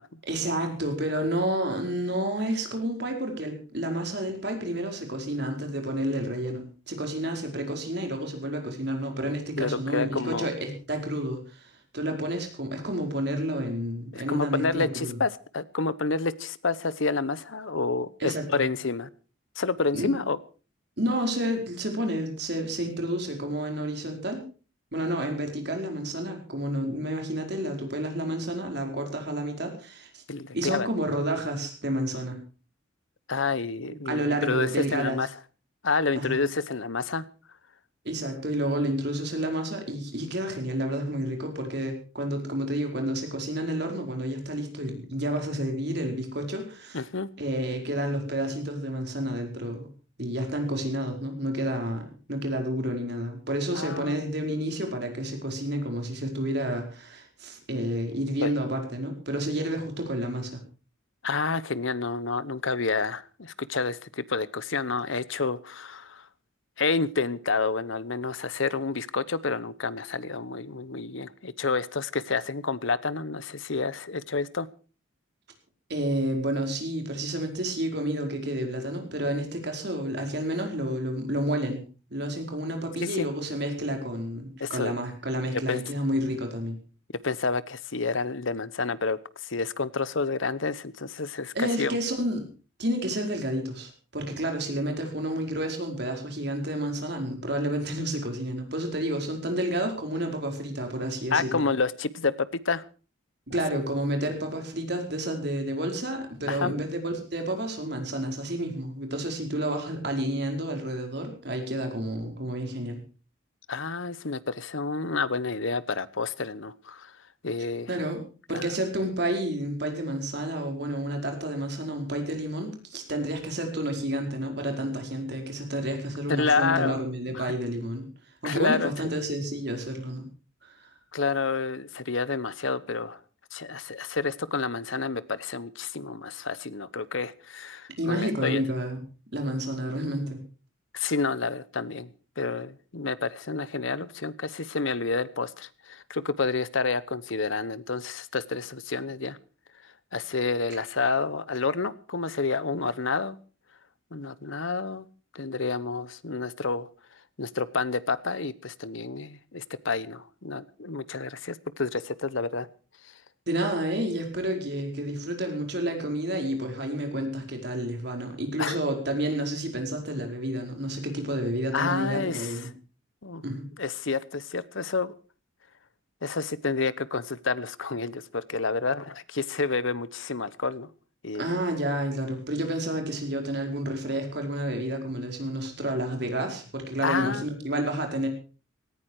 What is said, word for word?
Exacto, pero no, no es como un pie porque el- la masa del pie primero se cocina antes de ponerle el relleno. Se cocina, se precocina y luego se vuelve a cocinar, no, pero en este caso Claro, no, el queda bizcocho como, está crudo. Tú la pones como, es como ponerlo en, es en una como ponerle mentira crudo. chispas, eh, como ponerle chispas así a la masa o es por Exacto. encima. ¿Solo por encima Mm, o? No, se, se pone, se, se introduce como en horizontal. Bueno, no, en vertical la manzana, como no, me imagínate, la, tú pelas la manzana, la cortas a la mitad Y le y son clavan. como rodajas de manzana Ah, y a lo lo largo, introduces en la delgadas. masa. Ah, lo Ajá. introduces en la masa. Exacto, y luego le introduces en la masa y, y queda genial, la verdad es muy rico porque cuando, como te digo, cuando se cocina en el horno, cuando ya está listo y ya vas a servir el bizcocho, Ujú. eh, quedan los pedacitos de manzana dentro y ya están cocinados, ¿no? No queda, no queda duro ni nada. Por eso se pone Ah, desde un inicio para que se cocine como si se estuviera eh, hirviendo oye. aparte, ¿no? Pero se hierve justo con la masa. Ah, genial, no, no, nunca había escuchado este tipo de cocción, ¿no? He hecho, he intentado, bueno, al menos hacer un bizcocho, pero nunca me ha salido muy, muy, muy bien. He hecho estos que se hacen con plátano, no sé si has hecho esto. Eh, bueno, sí, precisamente sí he comido queque de plátano, pero en este caso aquí al menos lo, lo, lo muelen. Lo hacen como una Sí, papilla y luego sí, se mezcla con, con la, eso. ma- con la Yo mezcla y pens- queda muy rico también. yo pensaba que sí eran de manzana, pero si es con trozos grandes, entonces es casi... Es que son, tienen que ser delgaditos, porque claro, si le metes uno muy grueso, un pedazo gigante de manzana, probablemente no se cocine, ¿no? Por eso te digo, son tan delgados como una papa frita, por así Ah, como decirlo. los chips de papita. Claro, Así. como meter papas fritas de esas de, de bolsa, pero en Ajá. vez de, bol- de papas son manzanas, así mismo. Entonces, si tú la vas alineando alrededor, ahí queda como, como bien genial. Ah, eso me parece una buena idea para postre, ¿no? Eh, Claro, porque claro. hacerte un pie, un pie de manzana o bueno, una tarta de manzana o un pie de limón, tendrías que hacerte uno gigante, ¿no? Para tanta gente, que se tendrías que hacer una fuente Claro, enorme de pie de limón. Aunque bueno, es claro, bastante sí, sencillo hacerlo, ¿no? claro, eh, sería demasiado, pero che, hace- hacer esto con la manzana me parece muchísimo más fácil, ¿no? Creo que Y con más esto ya, económica la manzana, realmente. sí, no, la verdad también, pero me parece una genial opción, casi se me olvida el postre. Creo que podría estar ya considerando entonces estas tres opciones ya. Hacer el asado al horno, ¿cómo sería? Un hornado, un hornado, tendríamos nuestro, nuestro pan de papa y pues también eh, este pay, ¿no? No, muchas gracias por tus recetas, la verdad. De nada, ¿eh? Y espero que, que disfruten mucho la comida y pues ahí me cuentas qué tal les va, ¿no? Incluso también no sé si pensaste en la bebida, ¿no? No sé qué tipo de bebida toman Ah, allá, pero... es, mm, Ujú. es cierto, es cierto, eso, eso sí tendría que consultarlos con ellos, porque la verdad aquí se bebe muchísimo alcohol, ¿no? Y Ah, ya, claro. Pero yo pensaba que si yo tener algún refresco, alguna bebida, como le decimos nosotros, a las de gas, porque claro, me imagino ah, que igual vas a tener.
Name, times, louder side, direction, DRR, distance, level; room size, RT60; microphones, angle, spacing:
voice 1, 0.3-15.2 18.2-18.6 19.9-20.2 21.0-24.4 24.9-30.2 30.5-32.4 34.0-35.2 36.1-36.4 38.0-47.0 47.4-49.9 50.2-60.5 75.9-81.8 82.1-86.8 91.5-92.4 92.8-101.6 103.5-113.0 117.9-118.2 118.5-128.1 128.4-130.2 130.6-130.9 138.0-139.0 139.3-140.4 163.5-172.7 173.4-173.6 181.4-188.3, right 1 dB, 55° right, 3 dB, 4.9 m, -30 dB
voice 2, 9.6-10.5 14.1-19.1 19.6-20.4 30.3-30.9 33.3-35.3 35.8-37.2 46.9-47.3 53.7-54.3 58.4-58.5 61.2-66.3 66.8-74.7 83.0-83.3 84.6-84.9 85.5-85.8 87.2-92.0 101.3-102.8 103.7-103.8 106.5-106.7 113.7-117.1 117.4-117.9 118.5-118.7 126.4-127.0 127.3-127.5 128.4-128.9 131.1-133.2 133.5-138.6 140.9-142.1 142.4-149.4 150.1-153.4 154.1-155.1 155.3-156.9 157.4-162.7 168.6-168.8 171.7-172.7 173.2-173.4 173.8-175.2 176.2-180.9 181.2-181.4 187.0-187.5, left 4 dB, 75° left, 18 dB, 1.0 m, -29 dB
18.0 x 15.0 x 4.8 m, 0.36 s
head